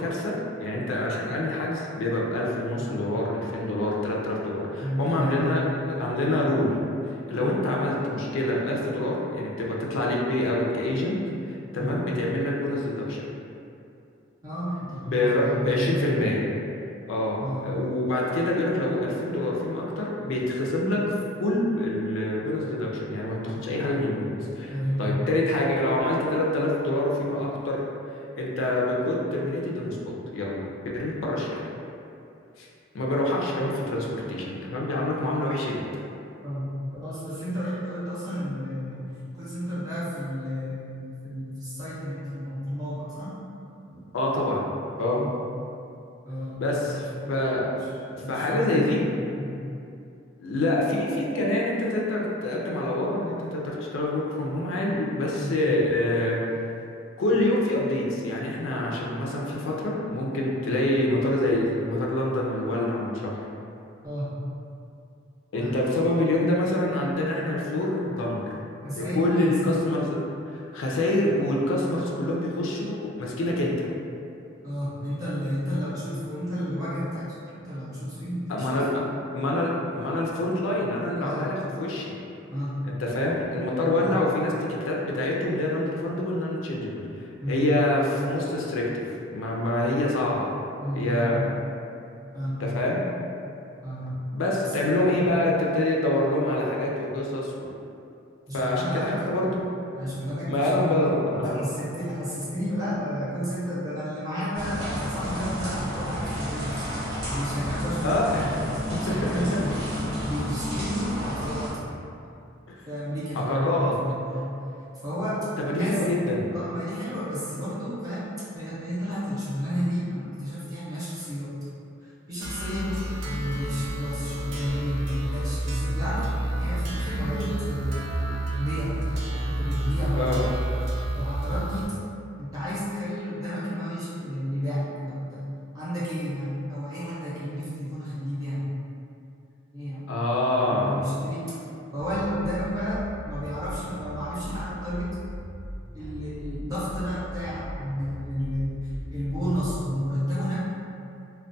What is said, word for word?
كارثة، يعني أنت عشان تعمل حجز بيبقى بألف ونص دولار، ألفين دولار، تلات آلاف دولار. هم عاملين لنا عاملين لنا رول، لو أنت عملت مشكلة بألف دولار يعني بتبقى تطلع عليك باي أوت كايجنت، تمام، بتعمل لك بونus ديدكشن اه طب كويس ب والله. عشرين في المية. اه اه وبعد كده بيقول لك لو ألفين دولار فيما اكتر بيتخصم لك في كل البونس ديدكشن، يعني ما بتاخدش اي حاجه من البونس. ايوه طيب ايوه. تالت حاجه، لو عملت تلات آلاف دولار فيما اكتر انت بتجوت ترمينيتد اون سبوت، يلا بترميك بره الشركه، ما بيروحكش كمان في ترانسبورتيشن، تمام، بيعاملوك معامله وحشه جدا. اه خلاص، بس انت انت قلت اصلا ال- الكول سنتر ده في ال في ال في السايت هناك في المو- في الموقع صح؟ اه طبعا. اه اه بس مش ف مش مش فحاجه زي دي، موجود. لا، في في امكانيه ان انت تقدر تقدم على بره ان انت تقدر تشتغل ورك فروم هوم عادي، بس كل يوم في ابديتس، يعني احنا عشان مثلا في فترة ممكن تلاقي مطار زي مطار لندن مولع من شهر، اه انت ايوه بسبب اليوم ده مثلا عندنا احنا الفلور اتدمر، خساير كل خساير. الكاستمرز خساير، والكاستمرز كلهم بيخشوا ماسكينك انت. اه انت اللي انت اللي هتشوف، انت الواجهه بتاعتهم، انت اللي هتشوف فين ما انا تكشف. ما انا ما انا الفرونت لاين، انا اللي عمال اه اخد في وشي. اه انت فاهم، المطار ولع اه وفي ناس تيكيتات بتاعتهم اللي هي نون ريفاندبل نون تشينجبل، مم. هي في موست ستريكتيف، ما, ما هي صعبة، مم. هي، فاهم. انت فاهم. فاهم. بس بس بتعمل لهم ايه بقى، تبتدي تدور لهم على حاجات وقصص و... فعشان كده شغلانه، حتى برضو شغلانه ما انا شغلانه انت ب... حسيت حسستني بلا كول سنتر ده. انا اللي معايا ده واحد صاحبي ده بتاع بتاع واحد في البيزنس، يعني شغال اه في كول سنتر كده بينيجوشيتنج عقارات في امريكا في عقارات. كاليفورنيا اه. فهو طب ما دي حلوة ناس، جدا. اه ما هي حلوه بس برضه فاهم. هي هي طلعت الشغلانه دي انا اكتشفت يعني انها شخصيات. في شخصيه ماشي خلاص شغلانه جميله ما قلتلكش، بس بيعرف هي في الاخر مجال بيع، بيبيع اه عقارات. العقارات دي انت عايز تخلي اللي قدامك ان هو يشتري يعني يبيع لك. طب انت عندك ايه يا عم؟ هو ايه واحد هكلمني في التليفون اخليه يبيعني؟ ايه يا عم؟ هو اه بيشتري. فهو اللي قدامك بقى ما بيعرفش، ما ما عرفش يحقق التارجت. ال- الضغط بقى بتاع ان ال- البونص وان مرتبه نازل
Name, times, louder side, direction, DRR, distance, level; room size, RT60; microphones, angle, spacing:
voice 1, 0.0-6.7 7.3-11.2 11.5-13.3 15.0-16.5 17.1-21.0 21.4-27.8 28.4-30.6 30.9-31.6 32.6-32.7 32.9-35.8 44.1-44.6 45.0-45.2 46.6-47.7 48.1-49.0 50.4-56.4 57.2-63.4 65.5-68.5 69.0-70.2 70.5-73.9 78.5-78.9 79.3-82.1 82.8-89.0 89.3-90.5 90.9-91.4 92.6-93.0 94.3-97.7 98.5-99.6 100.5-101.5 108.0-108.5 108.9-109.3 113.5-113.9 115.7-116.5 130.1-130.4 140.1-141.0, left 1 dB, 80° left, -3 dB, 0.4 m, -26 dB
voice 2, 2.7-3.0 4.8-5.6 7.4-7.7 11.7-12.0 14.4-15.9 17.4-17.7 24.7-25.2 36.4-43.3 43.9-44.0 45.1-45.4 46.2-47.2 47.6-49.6 55.3-55.6 64.0-64.3 65.6-65.8 68.8-69.7 74.6-79.1 81.2-81.5 82.5-82.8 83.8-84.0 87.4-87.7 90.8-91.4 92.3-92.7 93.8-94.3 94.6-95.3 98.5-99.4 99.9-106.7 107.3-108.6 109.0-111.7 112.9-114.5 115.0-116.0 116.5-121.5 122.0-128.2 128.6-129.0 129.4-130.3 131.1-131.8 132.4-135.4 135.7-138.6 139.7-140.0 140.7-141.5 141.9-145.1 145.9-150.5, equal, 20° right, -10 dB, 0.7 m, -32 dB
sound 1, 104.5-111.7, equal, 80° right, 0.9 m, -31 dB
sound 2, 122.4-131.9, right 1 dB, 65° right, 0.4 m, -30 dB
sound 3, 142.0-150.0, equal, 25° left, 0.5 m, -39 dB
2.2 x 2.2 x 2.6 m, 2.6 s
head